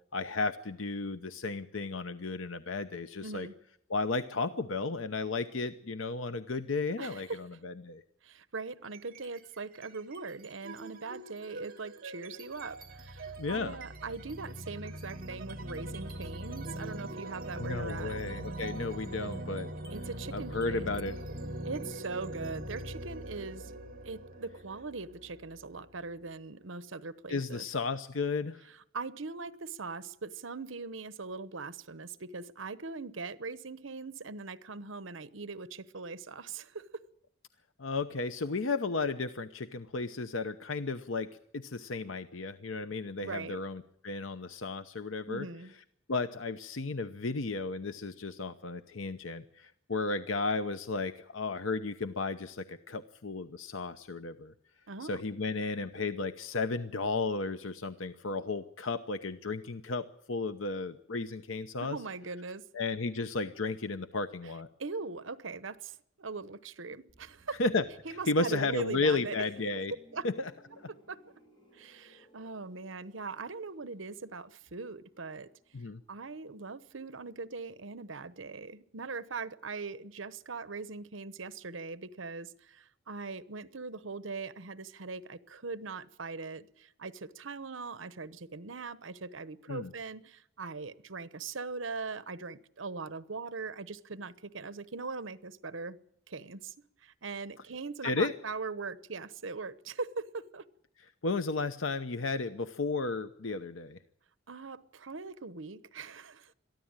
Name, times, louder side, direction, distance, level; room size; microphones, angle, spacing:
voice 1, 0.1-3.5 3.9-8.0 13.4-13.8 17.6-19.7 20.3-21.2 27.3-28.7 37.8-41.3 41.5-45.5 46.1-54.5 55.0-62.0 62.7-64.7 67.6-69.9 70.2-70.5 75.7-76.0 89.7-89.9 98.0-98.3 101.2-104.0, left 3 dB, 80° left, 0.8 m, -34 dB
voice 2, 3.2-3.5 7.0-7.4 8.2-18.1 19.9-20.9 21.6-23.8 24.0-27.6 28.9-36.8 43.2-43.6 45.3-45.7 54.9-55.2 61.8-62.6 64.8-67.6 68.0-69.4 70.1-70.3 71.1-71.2 71.7-75.5 76.1-96.0 96.3-96.7 97.0-100.6 104.5-106.5, right 4 dB, 75° right, 1.0 m, -41 dB
sound 1, 8.8-9.4 9.7-26.3, right 1 dB, 50° right, 2.7 m, -42 dB
sound 2, 67.1-76.7 77.0-77.2, equal, 25° left, 4.7 m, -63 dB
22.5 x 14.0 x 8.9 m
head